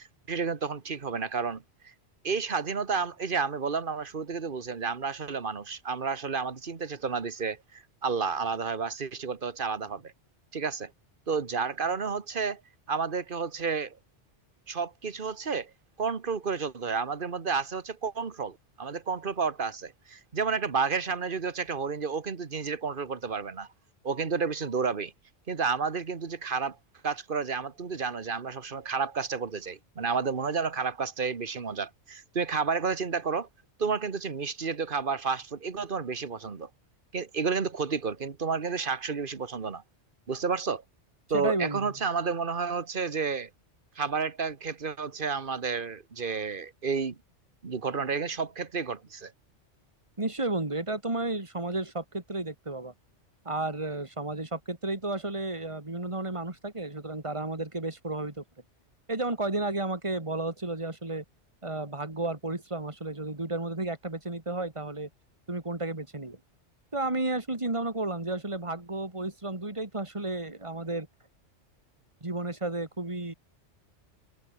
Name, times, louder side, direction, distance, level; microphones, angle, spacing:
voice 1, 0.0-1.6 2.2-10.1 10.5-10.9 11.3-12.6 12.9-14.0 14.7-15.7 16.0-23.7 24.0-25.1 25.5-26.8 27.0-33.5 33.8-36.7 37.1-39.8 40.3-40.8 41.3-43.5 44.0-47.2 47.6-49.3, right 5 dB, 45° right, 1.6 m, -31 dB
voice 2, 41.3-41.9 50.2-52.9 53.4-58.4 59.1-61.2 61.6-65.1 65.5-66.4 66.9-71.1 72.2-73.3, right 2 dB, 25° right, 3.0 m, -32 dB
omnidirectional pair, 1.2 m